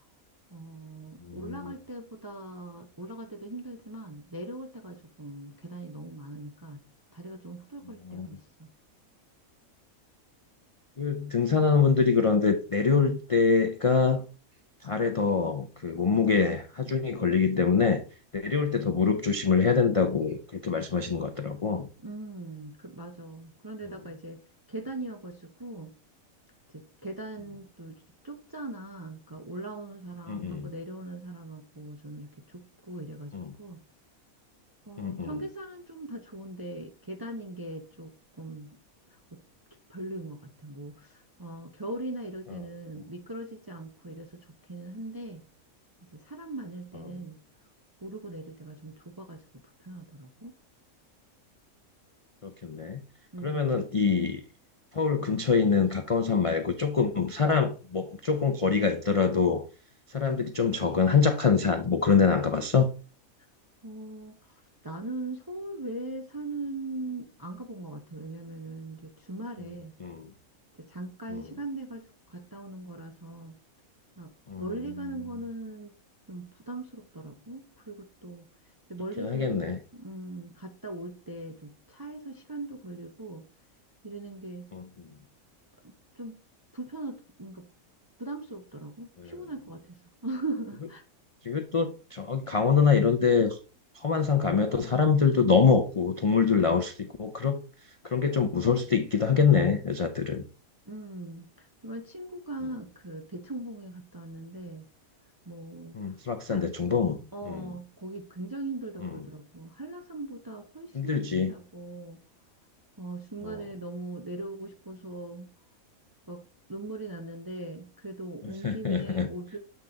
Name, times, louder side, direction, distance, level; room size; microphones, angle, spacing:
voice 1, 0.5-6.8 7.1-8.7 22.0-24.4 24.7-25.9 26.7-27.9 28.2-33.8 34.9-38.8 39.3-39.4 39.9-45.4 46.1-47.4 48.0-49.4 49.8-50.6 53.3-53.7 63.8-69.9 70.7-73.6 74.2-74.3 74.6-75.9 76.3-78.5 78.9-79.6 79.9-83.5 84.0-84.7 85.8-86.4 86.7-87.7 88.2-91.0 100.9-104.9 105.4-106.1 106.4-106.6 107.3-112.2 113.0-115.5 116.3-116.4 116.7-119.6, right 2 dB, 30° right, 0.4 m, -40 dB
voice 2, 1.3-1.7 8.1-8.3 11.0-14.2 14.8-18.0 18.3-21.9 30.3-30.7 33.3-33.5 35.0-35.3 52.4-53.0 53.4-54.4 54.9-59.6 60.1-62.9 70.0-70.3 71.3-71.4 74.5-74.6 79.2-79.8 84.7-84.8 91.4-93.6 93.9-97.6 98.0-100.4 105.9-107.2 107.5-107.6 110.9-111.5 113.4-113.6 118.4-119.3, left 5 dB, 55° left, 0.3 m, -25 dB
8.1 x 3.6 x 3.9 m
omnidirectional pair, 1.5 m